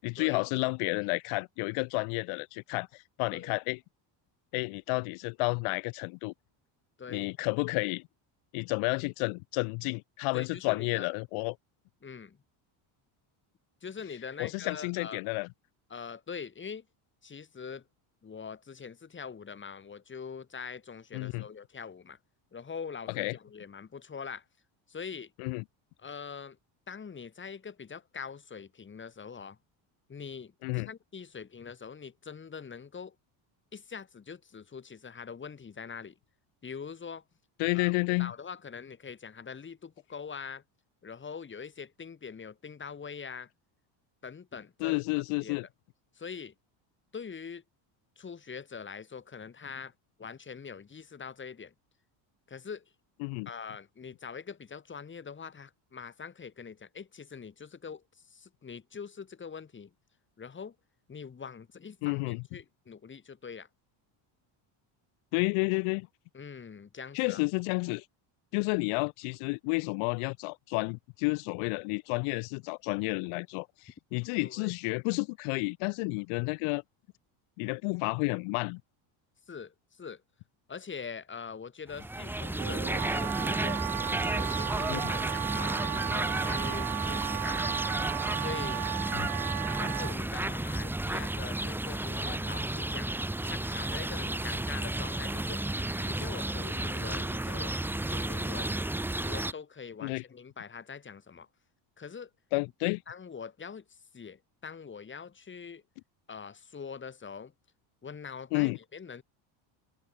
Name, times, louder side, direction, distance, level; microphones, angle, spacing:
voice 1, 0.0-3.8 4.5-6.3 7.1-8.0 8.5-11.5 14.4-15.5 21.1-21.4 23.2-23.3 25.4-25.6 30.6-30.9 37.6-38.3 44.8-45.7 53.2-53.5 62.0-62.4 65.3-66.1 67.1-68.0 68.5-76.8 77.6-78.8 84.9-85.2 89.1-89.3 100.0-100.2 102.5-103.0 108.5-108.8, left 31 dB, 85° left, 1.3 m, -31 dB
voice 2, 7.0-7.3 10.3-11.1 12.0-12.4 13.8-15.2 15.9-16.8 17.2-17.8 18.2-22.2 22.5-24.4 24.9-25.3 26.0-26.6 26.9-29.6 30.1-33.1 33.7-36.2 36.6-37.2 37.7-40.6 41.0-43.5 44.2-45.6 46.1-46.5 47.1-47.6 48.2-49.9 50.2-51.7 52.5-52.8 53.5-59.9 60.4-60.8 61.1-63.7 66.3-67.4 74.4-74.7 79.5-80.2 80.7-87.7 88.3-88.9 89.8-93.1 93.4-95.6 96.0-97.7 98.0-98.7 99.2-101.5 102.0-102.3 102.8-105.8 106.3-107.5 108.0-109.2, left 6 dB, 25° left, 6.2 m, -43 dB
sound 1, 81.9-99.5, right 1 dB, 5° right, 1.1 m, -32 dB
Wind instrument woodwind instrument, 82.6-90.2, right 15 dB, 45° right, 1.1 m, -35 dB
cardioid pair, 150°, 49 cm